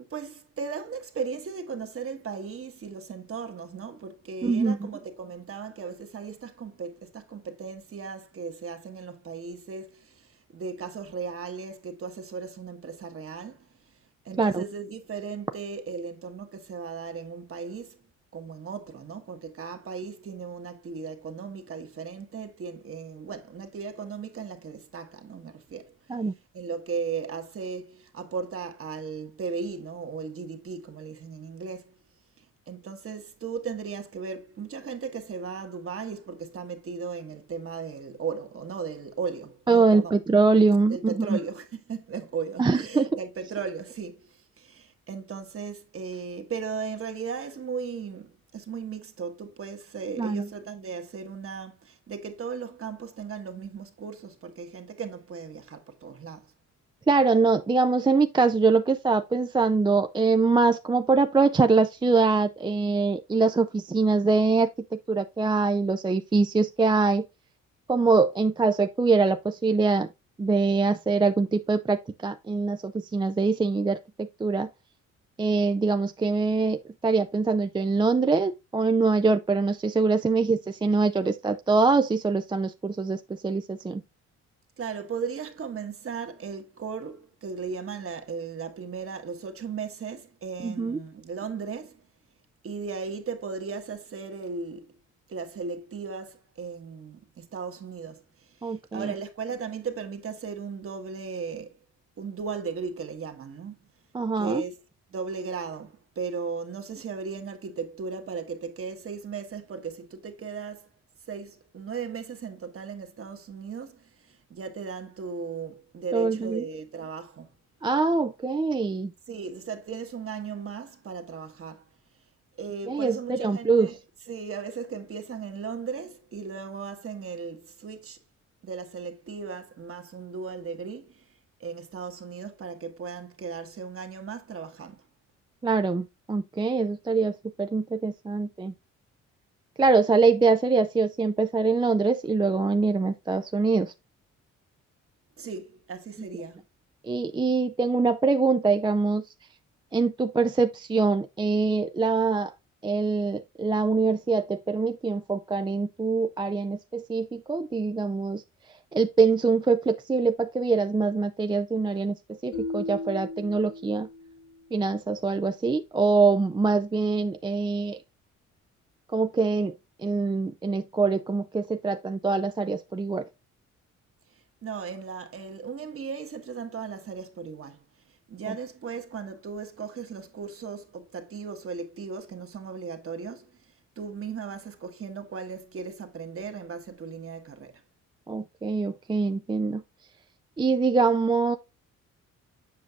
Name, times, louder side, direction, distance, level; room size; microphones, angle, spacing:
voice 1, 0.0-13.7 14.2-18.0 18.3-25.9 26.5-32.0 32.4-40.2 40.9-56.5 84.8-92.0 92.6-94.9 95.3-101.8 102.2-103.8 104.4-104.8 105.1-110.9 111.3-117.5 119.3-121.9 122.6-124.0 124.3-128.2 128.6-131.3 131.6-135.0 145.4-146.6 174.6-177.8 178.3-183.6 184.0-187.8, right 5 dB, 45° right, 1.4 m, -36 dB
voice 2, 4.4-4.8 14.4-14.6 26.1-26.3 39.7-41.4 42.6-43.1 50.2-50.5 57.1-67.2 67.9-70.1 70.4-74.7 75.4-84.0 90.6-91.0 98.6-99.1 104.1-104.6 116.1-116.6 117.8-119.1 122.9-123.9 135.6-138.7 139.8-143.9 147.0-149.2 149.9-152.5 152.8-158.4 158.9-164.1 164.7-168.0 169.1-169.7 170.0-173.3 178.5-178.6 188.3-189.8 190.6-191.6, right 4 dB, 15° right, 0.4 m, -24 dB
sound 1, 162.5-164.7, left 2 dB, 75° left, 2.5 m, -36 dB
7.4 x 5.7 x 2.4 m
cardioid pair, 90°, 30 cm